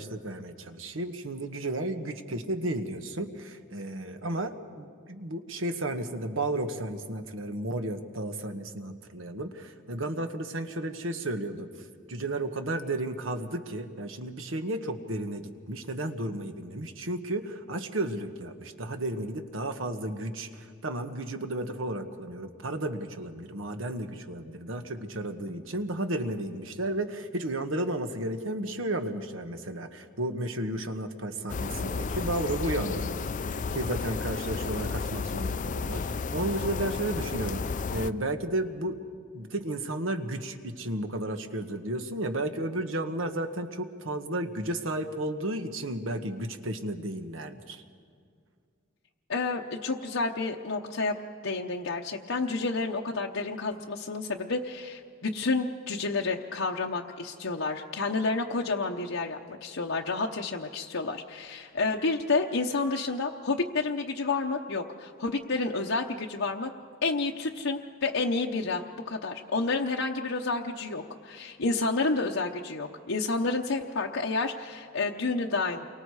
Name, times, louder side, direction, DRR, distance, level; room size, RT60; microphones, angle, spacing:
voice 1, 0.0-39.0 39.3-47.8, right 1 dB, 80° right, 7 dB, 1.4 m, -33 dB
sound 1, 31.5-38.1, left 4 dB, 40° left, 0.5 m, -32 dB
voice 2, 49.3-51.2 51.4-66.7 67.0-75.9, left 3 dB, 75° left, 0 dB, 0.9 m, -30 dB
29.0 x 23.5 x 4.8 m, 2.2 s
head